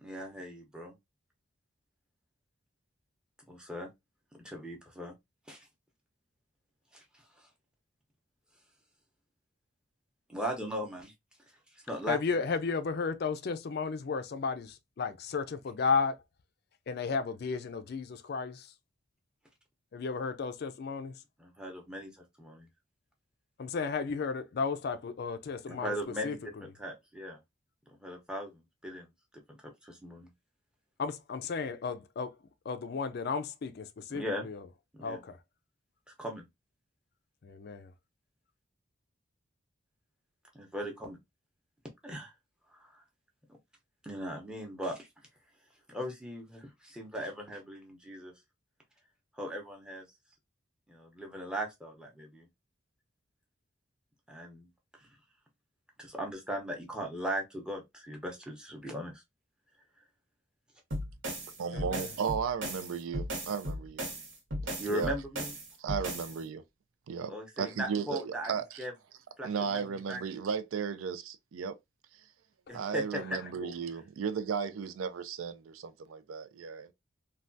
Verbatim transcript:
Yeah, I hear you, bro. Also, whichever you prefer. Well, I don't know, man. It's not like have you have you ever heard those testimonies where somebody's like searching for God and they have a vision of Jesus Christ? Have you ever heard those testimonies? I've heard of many testimonies. I'm saying, have you heard of those type of uh, testimonies I've heard of specifically? Many different types, yeah. I've heard of thousands, billions, different types of testimonies. I'm I'm saying of of, of the one that I'm speaking specifically yeah. of. Yeah. Okay. It's common. Amen. It's very common. You know what I mean? But obviously, it seems like everyone here believes in Jesus. Hope everyone has, you know, living a lifestyle like they do. And just understand that you can't lie to God. So your best to just be honest. Oh, oh, I remember you. I remember you. You yeah. remember me? I remember you. Yeah. Oh, I that quote the, that I, I gave. No, I remember you right there. Just yep. I remember you. You're the guy who's never sinned or something like that. Yeah.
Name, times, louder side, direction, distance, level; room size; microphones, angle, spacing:
voice 1, 0.0-0.9 3.5-3.9 4.4-5.1 5.5-5.7 6.9-7.0 10.3-11.1 11.9-12.4 21.4-22.7 25.7-27.4 28.0-29.1 29.5-29.6 29.8-30.3 34.1-34.5 35.0-35.2 36.2-36.5 40.6-41.2 42.0-42.3 42.7-42.9 44.0-45.1 45.9-48.3 49.3-50.1 50.9-52.5 54.3-54.7 55.0-55.1 56.0-59.2 64.8-65.5 67.3-68.5 68.8-68.9 69.4-70.2 72.7-73.4, equal, 5° right, 0.6 m, -38 dB
voice 2, 12.1-16.2 16.9-18.7 19.9-21.1 23.6-25.9 26.2-26.4 31.0-32.3 32.7-34.6 35.0-35.4 37.4-37.9 61.7-62.1 73.6-73.7, left 5 dB, 50° left, 0.4 m, -33 dB
sound 1, 60.9-66.4, equal, 65° right, 1.0 m, -37 dB
voice 3, 61.6-64.1 64.6-65.1 65.8-66.6 67.1-68.8 69.4-71.8 72.7-76.9, right 6 dB, 90° right, 0.4 m, -35 dB
3.3 x 2.3 x 2.5 m
head